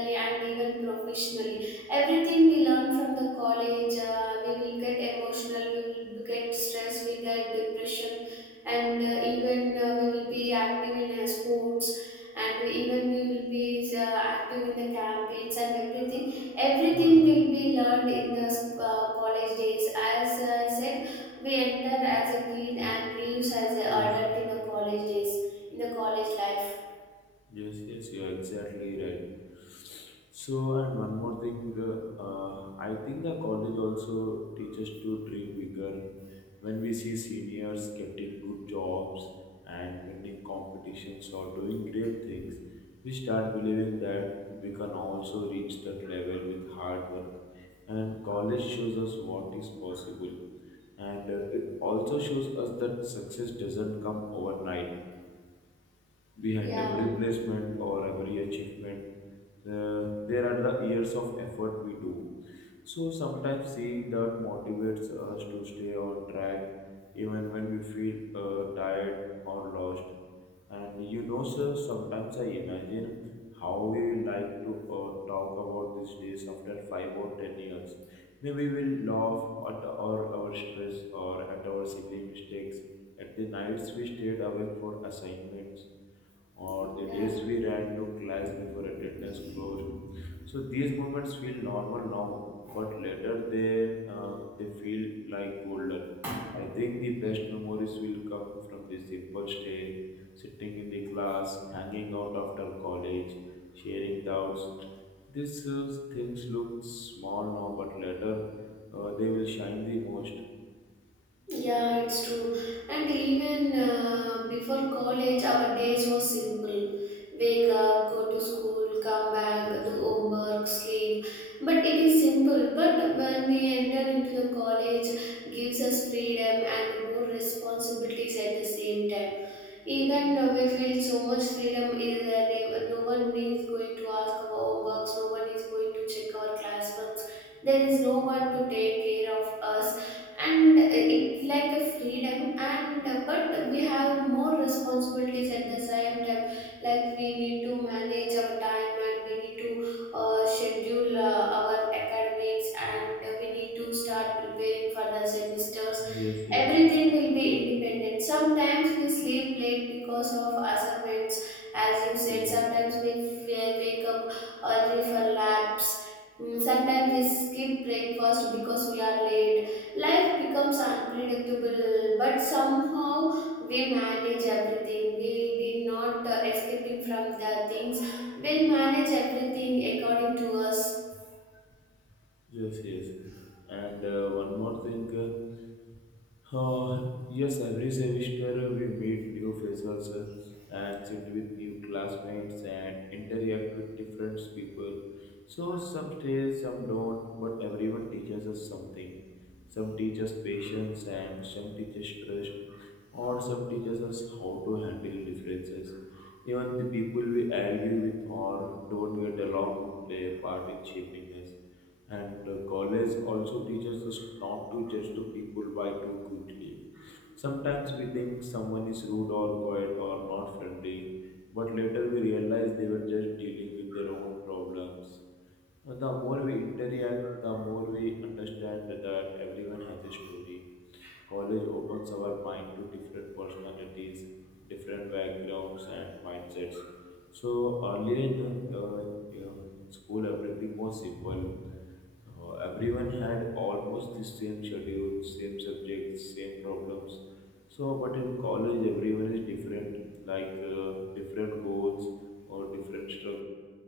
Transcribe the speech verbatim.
and even professionally. Everything we learn from the college, uh, we will get emotional, we will get stress, we get depression, and uh, even uh, we will be active in uh, sports, and even we will be uh, active in the campaigns and everything. Everything will be learned in the sc- uh, college days. As I said, we enter as a kid and leaves as an adult in the college days, in the college life. Yes, yes, you're exactly right. So, and one more thing, uh, uh, I think the college also teaches to dream bigger. When we see seniors getting good jobs and winning competitions or doing great things, we start believing that we can also reach that level with hard work. And college shows us what is possible. And uh, it also shows us that success doesn't come overnight. Behind every Yeah. placement or every achievement, uh, there are the years of effort we do. So sometimes seeing that motivates us to stay on track even when we feel uh, tired or lost. And you know, sir, sometimes I imagine how we will like to uh, talk about these days after five or ten years. Maybe we'll laugh at our, our stress or at our silly mistakes, at the nights we stayed awake for assignments, or the days Yeah. we ran to class before attendance closed. So these moments feel normal now, but later they uh, they feel like golden. I think the best memories will come from the simple stay, sitting in the class, hanging out after college, sharing doubts. These uh, things look small now, but later uh, they will shine the most. Yeah, it's true. And even uh, before college, our days was simple. Wake up, go to school, come back, do homework, sleep. But it is simple. But when we enter into the college, gives us freedom and more responsibilities at the same time. Even uh, we feel so much freedom is uh, ne- no one is going to ask our homeworks, no one is going to check our classworks. There is no one to take care of us, and uh, it's like a freedom. And uh, but we have more responsibilities at the same time. Like we need to manage our time, and we need to uh, schedule uh, our academics, and uh, we need to start preparing for the semesters. Yes, yes. Everything will be independent. Sometimes we sleep late because of assignments, as you said. Yes. Sometimes we f- wake up early for labs. Mm, sometimes we skip breakfast because we are late. Life becomes unpredictable, but somehow we manage everything. We'll be not uh, escaping from the things. We'll manage everything according to us. Yes, yes. And uh, one more thing. Uh, Uh, yes, every semester uh, we meet new faces uh, and sit with new classmates and interact with different people. So some stay, some don't, but everyone teaches us something. Some teaches patience and some teaches trust, or some teaches us how to handle differences. Even the people we argue with or don't get along play a part in shaping us. And uh, college also teaches us not to judge the people by too quickly. Sometimes we think someone is rude or quiet or not friendly, but later we realize they were just dealing with their own problems. Uh, The more we interact, the more we understand that everyone has a story. College opens our mind to different personalities, different backgrounds, and mindsets. So earlier in, uh, you know, in school, everything was simple. Uh, everyone had almost the same schedule, same subjects, same problems. So, but in college, everyone is different, like uh, different goals or different struggles.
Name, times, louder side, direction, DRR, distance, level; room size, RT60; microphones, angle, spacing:
voice 1, 0.0-25.3 25.7-26.7 56.6-57.0 86.7-87.4 88.7-88.8 89.1-89.8 92.7-92.8 96.2-96.4 111.5-166.1 166.4-180.9 230.1-230.2 231.0-231.1 241.2-241.3, equal, 10° right, -6 dB, 0.6 m, -28 dB
voice 2, 27.5-29.2 29.6-36.0 36.6-39.3 39.6-42.5 43.0-44.2 44.6-47.3 47.6-50.4 51.0-54.8 56.4-59.0 59.6-62.2 62.6-66.6 67.1-69.1 69.5-70.0 70.7-73.1 73.6-77.8 78.4-82.6 83.2-85.7 86.6-89.8 90.2-92.4 92.7-96.0 96.5-99.9 100.4-103.2 103.8-104.7 105.3-108.4 108.9-110.3 119.6-120.1 156.0-156.7 162.3-162.5 167.0-167.2 182.5-183.0 183.7-185.3 186.5-187.0 187.3-190.2 190.7-193.9 194.2-195.0 195.6-199.2 199.8-202.5 202.8-205.8 206.5-211.4 212.1-216.8 217.0-221.0 221.5-224.9 225.8-230.6 231.3-232.9 233.1-234.1 234.9-236.8 237.4-239.0 239.3-241.5 242.3-247.2 247.8-249.9 250.2-251.0 251.3-252.0 252.5-253.4, left 2 dB, 80° left, 3 dB, 0.3 m, -34 dB
3.1 x 2.2 x 2.4 m, 1.5 s
head